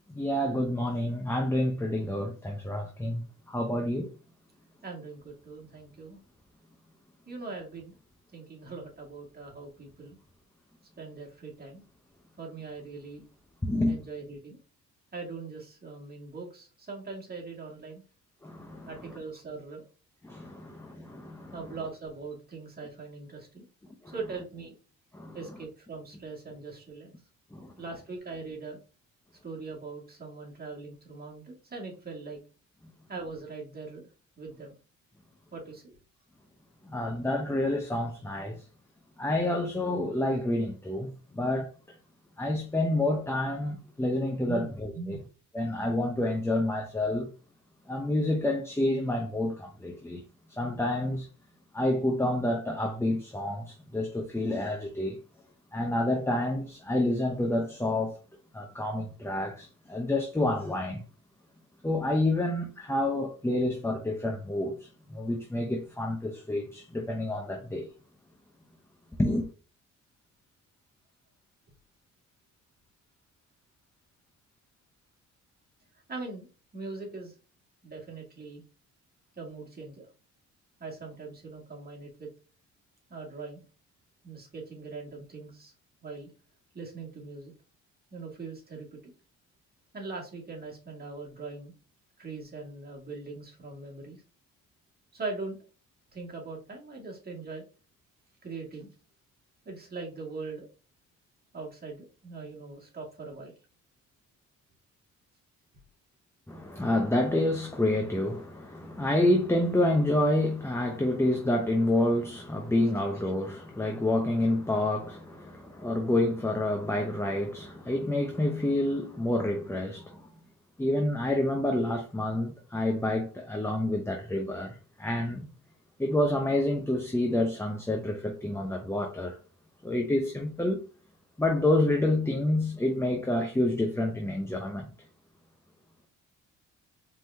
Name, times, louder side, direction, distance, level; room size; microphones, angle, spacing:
voice 1, 0.1-4.1 13.6-14.0 18.4-18.9 20.2-21.5 24.0-24.1 25.1-25.4 27.5-27.7 36.8-38.6 39.2-41.7 42.4-45.2 45.5-47.3 47.9-50.2 50.6-51.3 51.7-55.2 55.7-58.2 58.5-61.0 61.8-67.9 69.2-69.4 106.5-120.2 120.8-125.5 126.0-129.4 129.8-130.8 131.4-134.9, left 1 dB, 10° left, 0.8 m, -28 dB
voice 2, 4.8-6.2 7.3-8.0 8.3-10.2 11.0-11.8 12.4-13.2 13.9-14.6 15.1-18.0 18.8-19.8 21.5-23.7 24.1-24.7 25.3-27.1 27.8-28.8 29.4-32.4 33.1-34.1 34.4-34.7 35.5-36.0 44.4-45.2 76.1-77.3 77.8-78.6 79.4-80.1 80.8-82.3 83.1-83.6 84.2-85.7 86.0-86.3 86.7-87.5 88.1-89.0 89.9-91.7 92.2-94.2 95.1-95.6 96.1-97.6 98.4-98.9 99.6-100.7 101.5-103.5, right 3 dB, 30° right, 2.3 m, -41 dB
4.8 x 3.8 x 2.8 m
cardioid pair, 90°, 30 cm